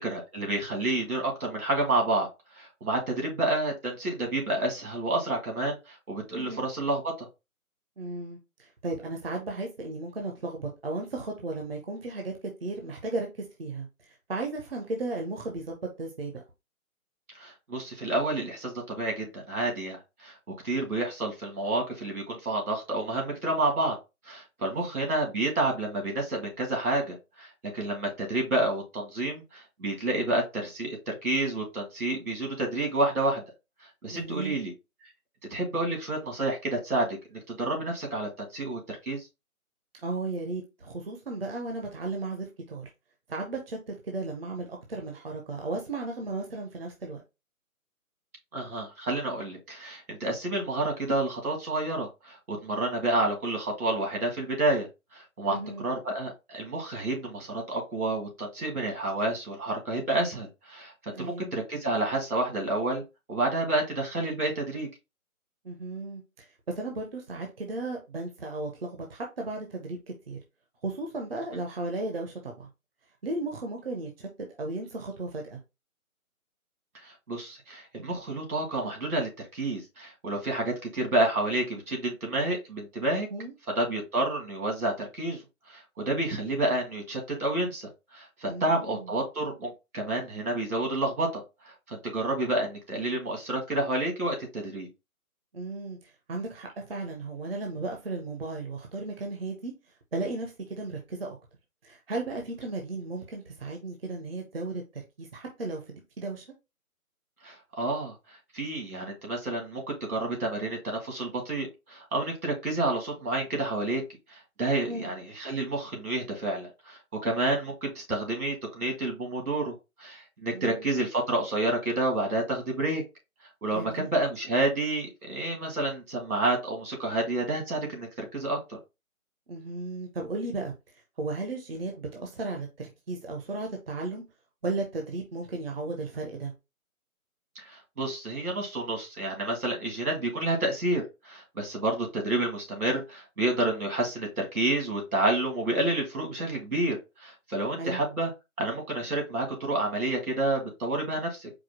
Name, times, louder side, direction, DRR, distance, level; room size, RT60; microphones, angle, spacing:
voice 1, 0.0-2.3 2.6-7.3 17.3-20.4 20.6-24.0 24.2-27.5 27.7-33.4 34.0-34.7 35.5-39.2 48.5-60.9 61.2-63.0 63.3-64.9 77.0-83.3 83.8-85.4 85.7-94.9 107.4-108.1 108.5-109.8 110.1-114.0 114.3-123.0 123.6-128.8 137.6-148.3 148.6-151.5, right 2 dB, 80° right, 1 dB, 2.4 m, -29 dB
voice 2, 8.0-12.3 12.6-16.4 24.8-24.9 34.1-34.6 40.0-42.9 43.3-47.2 55.5-55.9 61.1-61.5 65.6-70.0 70.3-70.4 70.8-72.7 73.2-74.3 74.6-75.6 83.3-83.5 88.5-89.1 95.5-99.7 100.1-101.4 101.8-106.4 114.9-115.1 120.4-120.9 123.7-124.1 129.5-130.7 131.2-134.2 134.6-136.5 147.8-148.0, right 2 dB, 45° right, 2 dB, 0.7 m, -35 dB
4.8 x 2.1 x 4.0 m, 0.25 s
hypercardioid pair, 165°, 43 cm